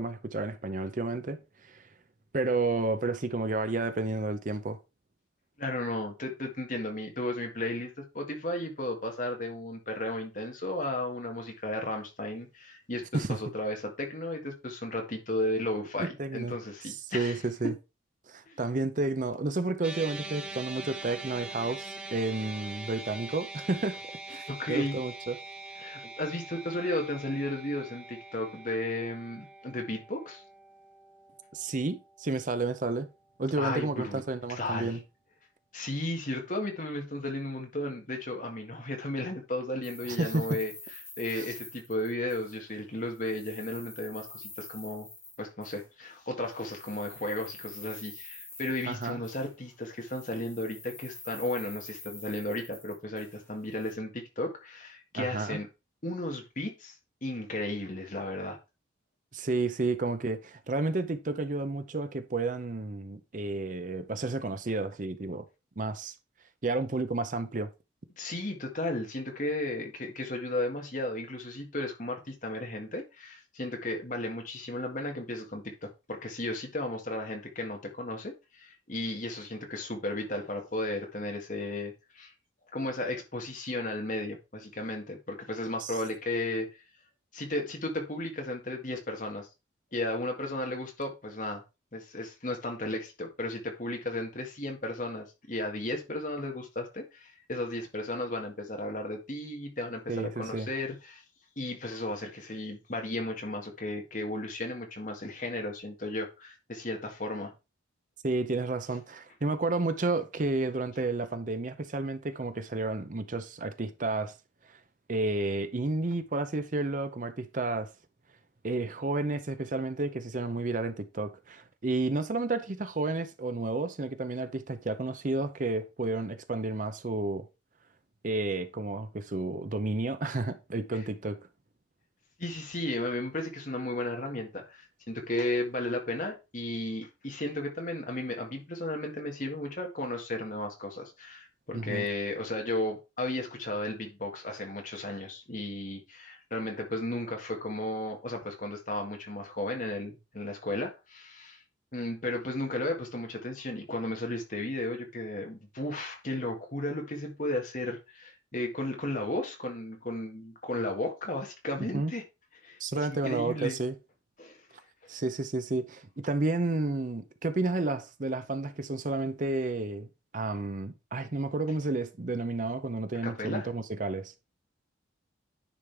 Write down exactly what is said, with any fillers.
más escuchar en español últimamente, pero, pero sí, como que varía dependiendo del tiempo. Claro, no, te, te- te entiendo. Mi, tú ves mi playlist de Spotify y puedo pasar de un perreo intenso a una música de Rammstein y después paso otra vez a techno y después un ratito de lo-fi. Tecno. Entonces sí. Sí, sí, sí. También tecno. No sé por qué últimamente estoy escuchando mucho techno y house en británico. Ok. Me gusta mucho. ¿Has visto de casualidad o te han salido los videos en TikTok de, mm, de Beatbox? Sí, sí me sale, me sale. Últimamente Ay, como que me están saliendo más brutal. también. Sí, cierto, a mí también me están saliendo un montón. De hecho, a mi novia también le han estado saliendo y ella no ve eh, ese tipo de videos. Yo soy el que los ve. Ella generalmente ve más cositas como, pues no sé, otras cosas como de juegos y cosas así. Pero he visto Ajá. unos artistas que están saliendo ahorita que están, o bueno, no sé si están saliendo ahorita, pero pues ahorita están virales en TikTok, que Ajá. hacen unos beats increíbles, la verdad. Sí, sí, como que realmente TikTok ayuda mucho a que puedan eh, hacerse conocidos y tipo más, llegar a un público más amplio. Sí, total. Siento que, que, que eso ayuda demasiado. Incluso si tú eres como artista emergente, siento que vale muchísimo la pena que empieces con TikTok, porque sí o sí te va a mostrar a gente que no te conoce y, y eso siento que es súper vital para poder tener ese, como esa exposición al medio, básicamente, porque pues es más probable que si, te, si tú te publicas entre diez personas y a una persona le gustó, pues nada. Es, es- no es tanto el éxito, pero si te publicas entre cien personas y a diez personas les gustaste, esas diez personas van a empezar a hablar de ti, te van a empezar Sí, a sí, sí. conocer y pues eso va a hacer que se varíe mucho más o que, que evolucione mucho más el género, siento yo, de cierta forma. Sí, tienes razón. Yo me acuerdo mucho que durante la pandemia especialmente como que salieron muchos artistas eh, indie, por así decirlo, como artistas eh, jóvenes especialmente que se hicieron muy viral en TikTok. Y no solamente artistas jóvenes o nuevos, sino que también artistas ya conocidos que pudieron expandir más su, eh, como que su dominio eh, con TikTok. Sí, sí, sí, a mí me parece que es una muy buena herramienta. Siento que vale la pena y, y siento que también a mí, me- a mí personalmente me sirve mucho a conocer nuevas cosas. Ujú. Porque, o sea, yo había escuchado el beatbox hace muchos años y realmente pues nunca fue como, o sea, pues cuando estaba mucho más joven en el- en la escuela. Mm, Pero pues nunca le había puesto mucha atención y cuando me salió este video yo quedé, uff, qué locura lo que se puede hacer eh, con, con la voz, con, con, con la boca, Ujú. básicamente. Es Solamente con la boca, increíble. sí. Sí, sí, sí, sí. Y también, ¿qué opinas de las, de las bandas que son solamente... am, ay, no me acuerdo cómo se les denominaba cuando no ¿A tenían capela? instrumentos musicales.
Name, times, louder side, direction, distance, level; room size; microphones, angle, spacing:
voice 1, 0.0-1.4 1.7-1.8 2.3-4.8 13.1-13.4 16.0-16.6 16.8-17.7 18.3-24.0 24.3-25.4 31.5-33.1 33.4-35.0 40.2-40.5 41.3-41.5 48.9-49.2 55.2-55.6 59.3-65.4 65.8-66.1 66.6-67.7 85.8-85.9 100.1-100.7 108.2-114.3 115.1-117.9 118.6-127.4 128.2-131.4 141.7-142.1 161.9-162.1 162.8-163.9 165.1-170.1 170.3-174.3, right 2 dB, 40° right, 0.6 m, -31 dB
voice 2, 5.6-17.4 18.5-18.6 24.5-25.0 25.8-30.4 33.6-34.2 34.5-35.0 35.7-40.7 41.2-45.1 45.4-55.7 56.0-56.9 57.2-58.6 68.2-82.3 82.7-86.7 87.3-89.5 89.9-91.6 91.9-101.2 101.6-107.5 108.9-109.0 130.9-131.0 132.4-151.6 151.9-162.2 162.6-162.8 163.2-163.8 164.4-164.6 173.2-173.7, left 1 dB, 40° left, 1.8 m, -34 dB
sound 1, 19.8-32.3, right 2 dB, 5° right, 0.9 m, -43 dB
sound 2, 39.8-42.8 43.1-45.9 46.5-49.7 50.0-53.9, left 3 dB, 10° left, 1.9 m, -47 dB
10.0 x 5.2 x 3.5 m
head